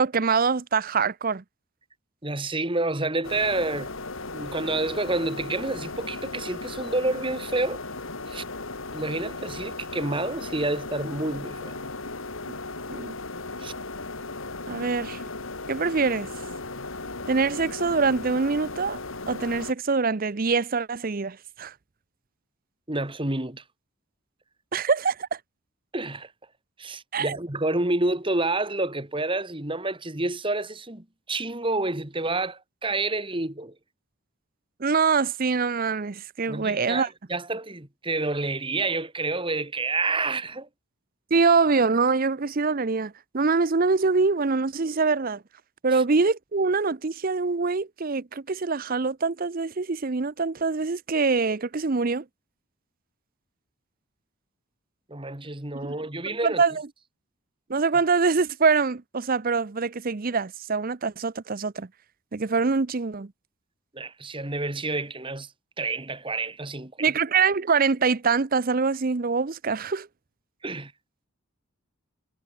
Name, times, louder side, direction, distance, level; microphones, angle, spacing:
voice 1, 0.0-1.4 12.5-12.6 12.9-13.1 14.7-15.2 15.7-16.3 17.3-19.0 19.3-21.7 24.7-25.4 27.1-27.4 34.8-37.1 41.3-45.4 45.8-52.2 55.8-55.9 56.4-56.9 57.7-61.9 62.3-63.3 67.0-70.1, right 4 dB, 40° right, 0.6 m, -24 dB
voice 2, 2.2-3.9 4.3-7.8 8.3-8.4 8.9-11.8 13.6-13.7 22.9-23.6 25.9-26.3 26.8-33.7 36.5-40.7 45.9-46.0 55.1-56.6 63.9-65.5 65.8-66.9 70.6-70.9, right 2 dB, 25° right, 1.9 m, -29 dB
sound 1, 3.2-19.7, left 3 dB, 70° left, 2.7 m, -36 dB
head